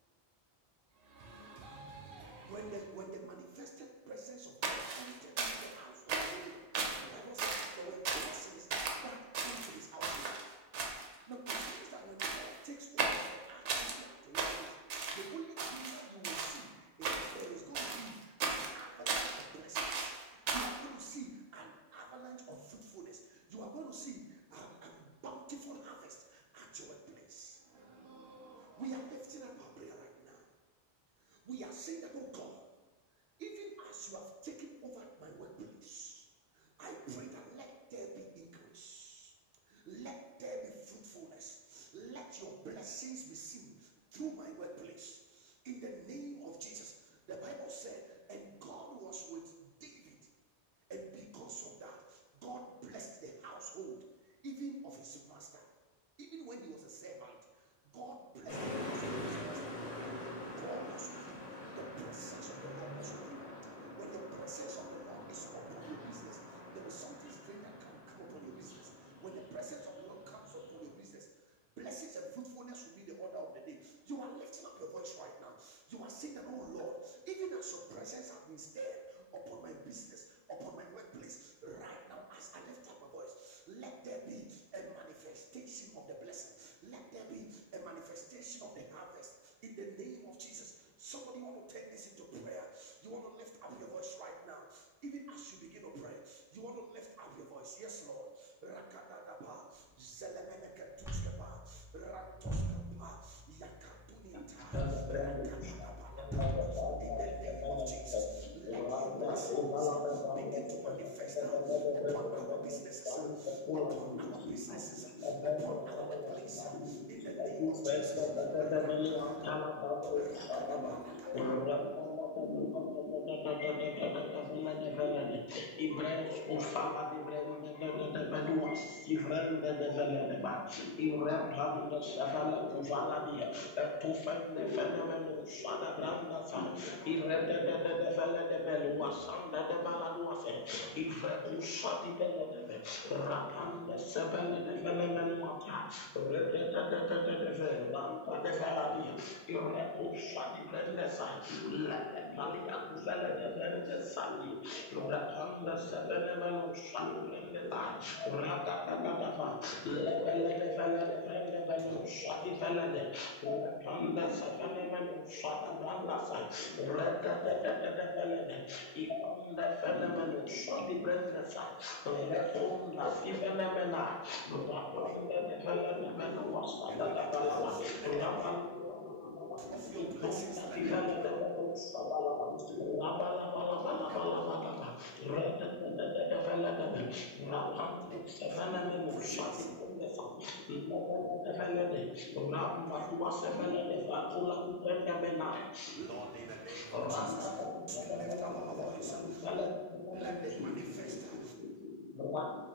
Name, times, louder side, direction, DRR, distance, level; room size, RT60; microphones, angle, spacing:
voice 1, 0.9-10.3 11.1-30.5 31.2-32.6 33.4-36.3 36.5-39.3 39.7-50.3 50.9-55.7 56.2-63.4 63.8-106.4 107.0-111.8 112.1-119.5 120.0-121.5 161.8-162.0 167.5-167.6 175.0-175.2 176.9-178.5 179.6-181.3 184.0-184.2 188.0-188.2 188.5-188.7 189.1-189.7 192.9-193.1 195.9-199.7 200.1-201.5, right 3 dB, 65° right, 1 dB, 0.7 m, -48 dB
sound 1, 4.6-5.8 6.1-6.4 6.7-7.0 7.4-7.8 8.1-8.4 8.7-9.0 9.3-10.4 10.7-11.2 11.5-11.8 12.2-12.6 13.0-14.0 14.3-15.3 15.6-16.6 17.0-17.4 17.7-19.4 19.7-20.8, right 4 dB, 90° right, 0.9 m, -37 dB
sound 2, 58.5-71.0, left 1 dB, 40° left, 1.0 m, -46 dB
sound 3, 101.0-108.4, right 1 dB, 5° right, 0.4 m, -42 dB
voice 2, 104.6-108.2 108.7-112.8 113.1-114.0 114.7-114.8 115.2-116.9 117.4-121.0 121.2-152.8 153.0-157.0 157.3-179.6 180.0-182.5 182.9-196.0 196.7-199.1 199.4-200.5 202.2-202.5, left 3 dB, 75° left, 1 dB, 0.9 m, -37 dB
voice 3, 109.1-111.1 111.5-112.6 113.3-113.4 114.1-118.0 118.4-119.0 119.4-120.2 121.1-121.9 122.3-127.5 127.9-129.4 129.8-130.3 130.8-131.3 131.7-133.7 134.5-136.1 136.5-137.8 138.8-139.3 140.7-140.9 142.4-142.5 143.0-145.3 145.8-145.9 146.4-146.6 148.3-149.3 150.5-151.0 151.5-155.2 155.6-156.4 157.0-158.4 158.8-161.5 162.0-163.5 164.0-167.8 168.5-169.0 169.9-171.0 173.0-174.1 174.5-177.0 177.6-180.3 180.8-183.0 183.5-185.3 185.6-186.0 186.9-188.3 188.7-193.0 193.5-196.5 197.2-199.3 199.7-200.0 200.5-202.7, left 3 dB, 55° left, -4 dB, 0.4 m, -45 dB
5.0 x 2.4 x 2.9 m, 1.3 s
omnidirectional pair, 1.2 m